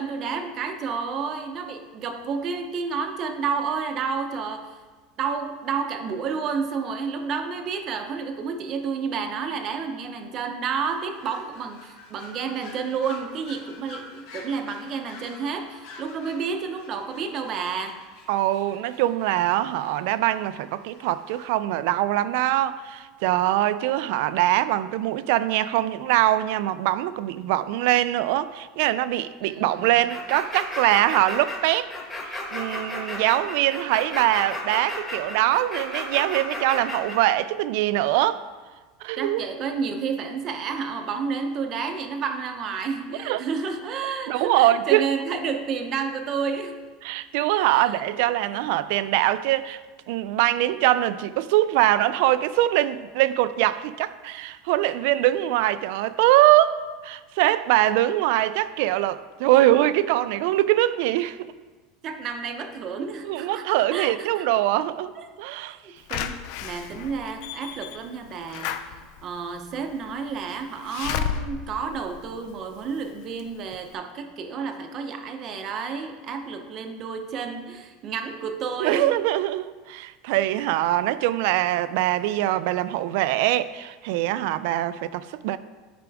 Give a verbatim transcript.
Tôi đá một cái, trời ơi, nó bị gập vô cái cái ngón chân, đau ơi là đau, trời, đau đau cả buổi luôn. Xong rồi lúc đó mới biết là huấn luyện viên cũng có chỉ cho tôi như bà nói là đá bằng gan bàn chân đó, tiếp bóng cũng bằng bằng gan bàn chân luôn, cái gì cũng cũng là bằng cái gan bàn chân hết. Lúc đó mới biết chứ lúc đầu có biết đâu bà. Ồ, nói chung là họ đá banh là phải có kỹ thuật chứ không là đau lắm đó. Trời ơi, chứ họ đá bằng cái mũi chân nha, không những đau nha mà bóng nó còn bị vọng lên nữa, nghĩa là nó bị bị bọng lên. Có chắc là họ lúc test um, giáo viên thấy bà đá cái kiểu đó nên giáo viên mới cho làm hậu vệ chứ còn gì nữa. Chắc vậy, có nhiều khi phản xạ họ bóng đến tôi đá vậy nó văng ra ngoài. Đúng rồi, cho nên thấy được tiềm năng của tôi. Chứ họ để cho làm nó hở tiền đạo chứ banh đến chân là chỉ có sút vào nữa thôi, cái sút lên lên cột dọc thì chắc huấn luyện viên đứng ngoài trời ơi tức, sếp bà đứng ngoài chắc kiểu là trời ơi cái con này không được cái nước gì. Chắc năm nay mất thưởng. Mất thưởng thì không đùa. Mà tính ra áp lực lắm nha bà. Ờ, sếp nói là họ có đầu tư mời huấn luyện viên về tập các kiểu là phải có giải về đấy, áp lực lên đôi chân ngắn của tôi. Thì họ nói chung là bà bây giờ bà làm hậu vệ thì họ bà phải tập sức bền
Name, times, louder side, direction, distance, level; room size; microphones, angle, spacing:
voice 1, 0.0-4.7 5.2-18.0 29.4-29.9 39.2-46.8 47.7-48.0 62.0-63.7 63.9-64.4 65.2-65.3 65.8-68.9 69.2-79.2, right 5 dB, 35° right, 0.7 m, -30 dB
sound 1, 10.8-21.5, left 3 dB, 80° left, 1.8 m, -47 dB
voice 2, 18.3-31.9 32.3-38.4 39.0-39.4 43.2-43.4 44.3-45.0 47.0-49.8 50.1-61.4 63.2-65.1 65.4-65.8 78.8-85.6, right 14 dB, 65° right, 0.3 m, -23 dB
sound 2, 30.1-37.2, left 1 dB, 10° left, 1.4 m, -33 dB
Slam / Alarm, 66.1-72.9 73.4-73.5 73.7-73.8, left 9 dB, 60° left, 0.5 m, -33 dB
11.0 x 5.0 x 3.5 m
supercardioid pair, 160°, 0 cm